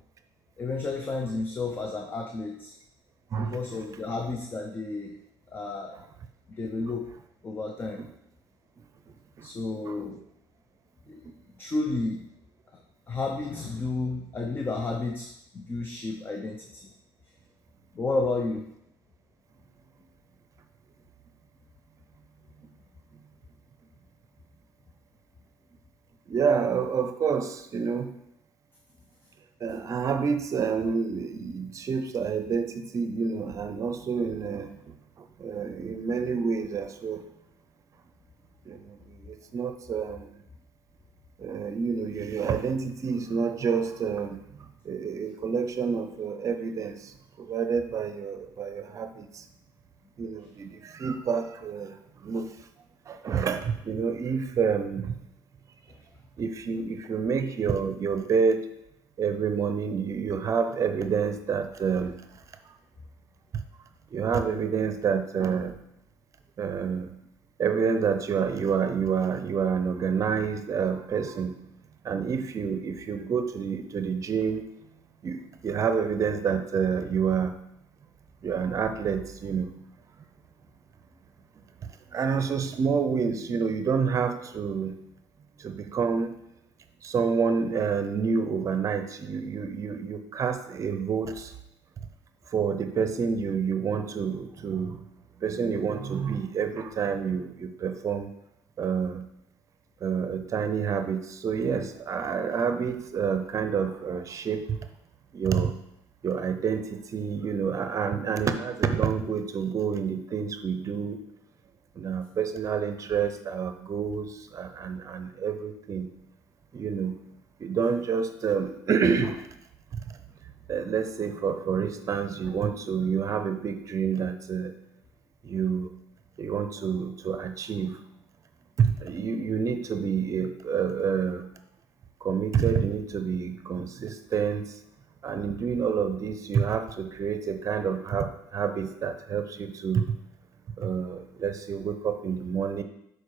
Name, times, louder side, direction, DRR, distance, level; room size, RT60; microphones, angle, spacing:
voice 1, 0.6-2.7 3.4-5.2 5.5-6.0 6.5-7.1 7.4-8.0 9.4-10.2 11.1-11.3 11.6-12.2 13.1-16.9 17.9-18.7 57.2-57.3, left 3 dB, 25° left, 3 dB, 0.7 m, -32 dB
voice 2, 3.3-3.8 8.0-8.1 9.4-9.5 9.8-10.1 26.3-28.1 29.6-34.8 35.2-37.3 38.7-40.3 41.4-49.4 50.2-52.5 53.1-55.2 56.4-58.7 59.2-62.2 64.1-65.8 66.6-67.2 67.6-71.6 72.0-74.7 75.2-77.5 78.4-79.7 82.1-85.0 85.6-86.3 87.0-91.5 92.5-95.0 95.4-98.3 98.8-99.2 100.0-104.9 105.3-105.7 106.2-111.2 112.0-116.1 116.7-117.1 117.6-119.4 119.9-120.0 120.7-124.7 125.4-125.9 126.4-128.0 128.8-131.5 132.2-134.8 135.2-140.1 140.8-142.8, right 6 dB, 40° right, 9 dB, 0.7 m, -28 dB
6.8 x 4.5 x 4.9 m, 0.78 s
cardioid pair, 105°, 9 cm